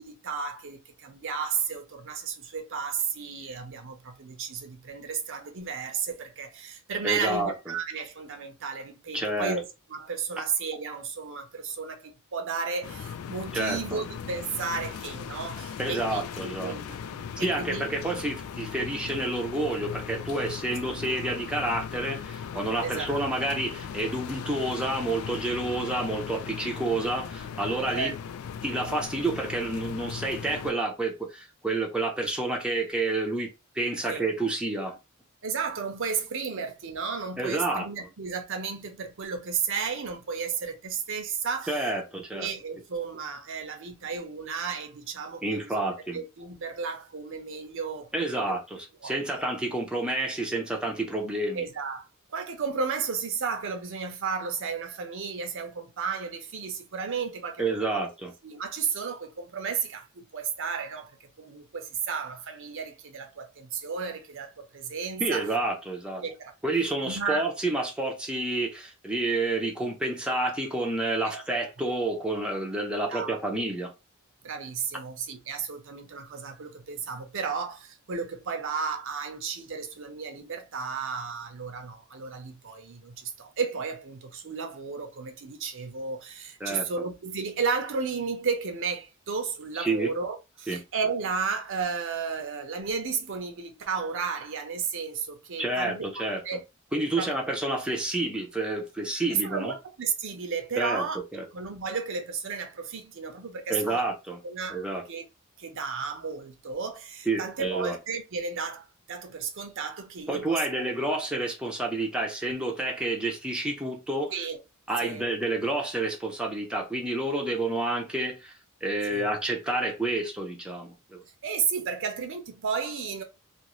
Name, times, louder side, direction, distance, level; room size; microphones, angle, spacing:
voice 1, 0.0-17.8 20.9-21.1 22.8-23.1 27.9-28.1 34.1-34.3 35.4-41.8 42.3-48.5 49.0-49.2 51.5-52.0 52.3-58.1 58.4-65.5 66.2-66.5 67.0-67.5 71.3-71.4 73.1-73.4 74.4-96.1 96.4-96.6 97.2-97.4 99.3-101.2 101.5-104.1 104.4-105.2 105.6-110.6 114.3-114.6 115.0-115.2 119.1-119.3 121.4-123.2, right 5 dB, 60° right, 0.7 m, -33 dB
voice 2, 7.0-7.7 9.1-9.6 13.5-14.0 15.8-16.7 17.4-28.1 28.6-33.5 33.8-35.0 37.4-37.9 41.7-42.5 45.4-46.2 48.1-51.6 57.6-58.3 65.2-66.2 66.6-73.9 86.6-86.8 89.8-90.1 90.7-90.8 95.6-96.4 96.9-99.7 100.8-101.0 101.3-101.4 103.7-104.4 104.7-105.0 107.3-108.0 110.3-114.3 114.9-118.6 118.8-121.2, right 2 dB, 5° right, 0.6 m, -29 dB
sound 1, 12.8-30.7, left 7 dB, 75° left, 0.3 m, -38 dB
2.5 x 2.5 x 2.9 m
head